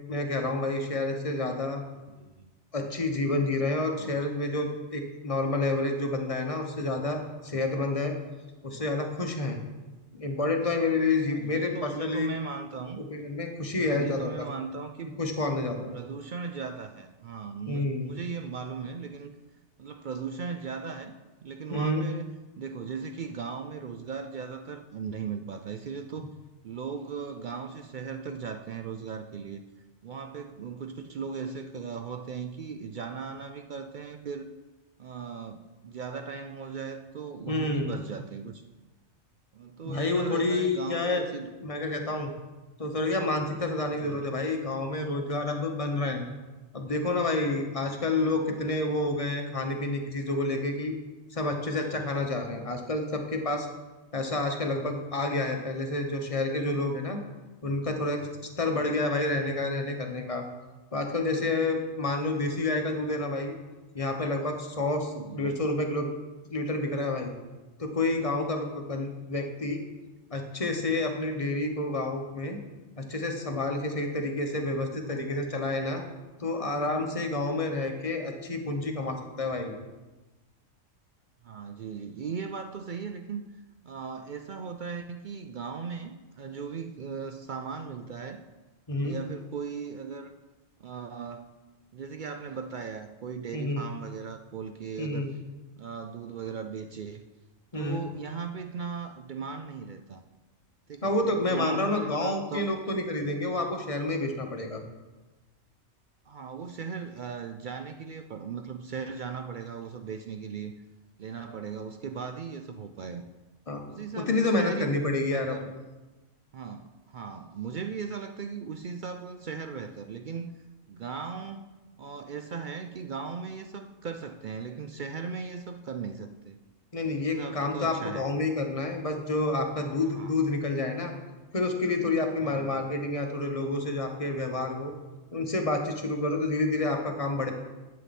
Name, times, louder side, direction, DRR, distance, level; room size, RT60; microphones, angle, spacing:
voice 1, 0.1-1.8 2.7-8.2 8.6-9.6 10.1-12.3 13.0-14.4 15.2-15.9 17.7-18.1 21.7-22.1 37.5-37.9 39.8-41.2 41.6-42.3 42.8-46.3 46.7-50.9 51.3-53.7 54.1-57.2 57.6-58.3 58.6-60.5 60.9-63.5 63.9-66.1 66.5-67.4 67.8-69.8 70.3-72.6 73.0-76.0 76.4-79.7 88.9-89.2 93.5-93.8 95.0-95.3 97.7-98.1 101.0-104.8 113.7-113.8 114.1-115.6 126.9-131.1 131.5-134.9 135.3-137.5, left 2 dB, 30° left, 4 dB, 1.0 m, -29 dB
voice 2, 2.1-2.5 3.9-4.2 11.3-13.0 13.8-15.2 15.9-19.4 19.8-21.1 21.4-26.3 26.6-29.6 30.0-34.5 35.0-38.6 39.5-41.5 43.9-44.3 52.5-52.6 58.7-58.9 65.1-65.6 81.4-83.4 83.8-88.4 89.0-90.4 90.8-91.5 91.9-95.3 95.8-97.2 97.7-100.2 100.9-102.8 106.3-110.7 111.2-113.3 113.9-115.0 115.2-115.8 116.5-120.5 120.9-121.7 122.0-126.6 127.2-128.2 130.1-130.4 132.4-132.9, right 6 dB, 65° right, 7 dB, 0.4 m, -38 dB
11.0 x 7.6 x 4.2 m, 1.2 s
omnidirectional pair, 1.4 m